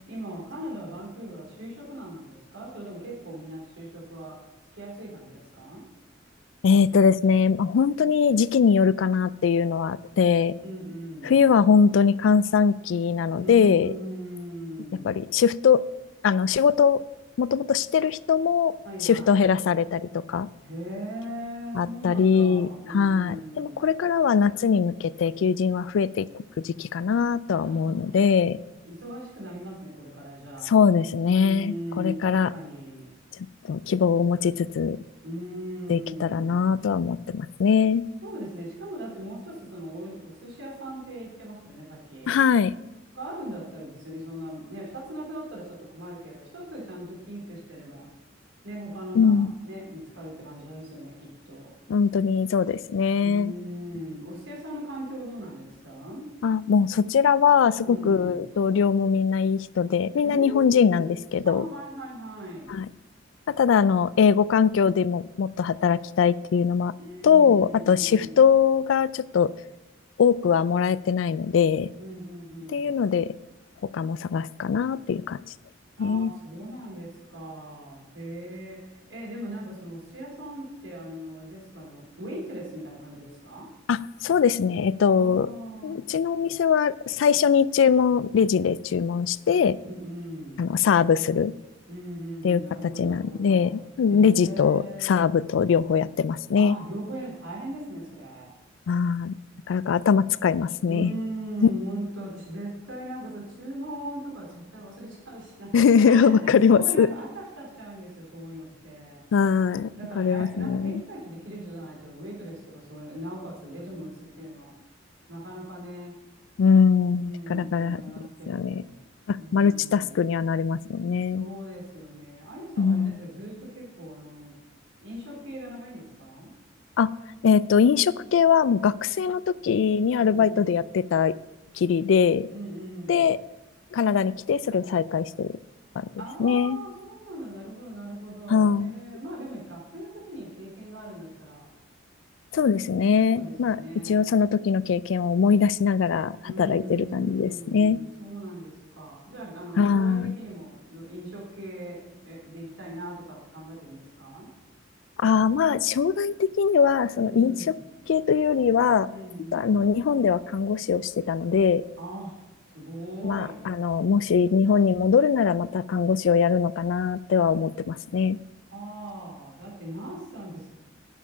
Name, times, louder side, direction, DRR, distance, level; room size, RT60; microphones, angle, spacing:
voice 1, 0.1-4.3 4.7-5.8 10.6-11.4 13.4-15.2 18.8-19.4 20.6-23.8 27.6-28.1 28.8-30.8 31.3-33.1 35.2-36.8 38.2-42.3 43.1-48.1 48.6-51.7 53.2-56.2 57.8-58.4 60.2-61.0 61.4-62.7 67.0-68.4 72.0-73.0 76.0-83.7 85.1-86.0 89.8-90.7 91.9-93.7 94.1-95.3 96.6-98.5 100.9-105.7 106.0-109.2 110.0-114.7 115.3-116.1 117.2-119.0 119.4-120.1 121.4-124.5 125.0-126.5 130.2-130.7 132.5-133.3 136.2-141.7 143.3-144.3 146.4-154.5 157.1-157.8 159.0-159.8 162.0-162.4 162.7-163.6 168.7-170.7, equal, 85° right, -3 dB, 3.8 m, -39 dB
voice 2, 6.6-10.5 11.2-13.9 15.0-15.8 16.2-17.0 17.4-18.8 19.0-20.5 21.7-28.6 30.7-32.5 33.6-35.0 35.9-38.1 42.3-42.7 49.1-49.5 51.9-53.5 56.4-61.6 62.7-62.9 63.5-66.9 67.2-69.5 70.2-71.9 72.7-73.3 73.9-75.4 76.0-76.3 83.9-85.5 85.8-89.8 90.6-91.5 92.4-96.8 98.9-99.4 99.7-101.1 101.6-101.7 105.7-107.1 109.3-111.0 116.6-118.0 118.5-118.8 119.3-121.5 122.8-123.2 127.0-127.1 127.4-131.3 131.8-132.5 133.1-133.4 133.9-135.5 136.0-136.1 136.4-136.8 138.5-138.9 142.5-143.8 144.0-148.0 149.8-150.4 155.2-157.5 158.1-159.1 159.5-161.8 163.2-168.4, left 6 dB, 80° left, 19 dB, 0.3 m, -22 dB
11.0 x 6.5 x 5.6 m, 1.0 s
head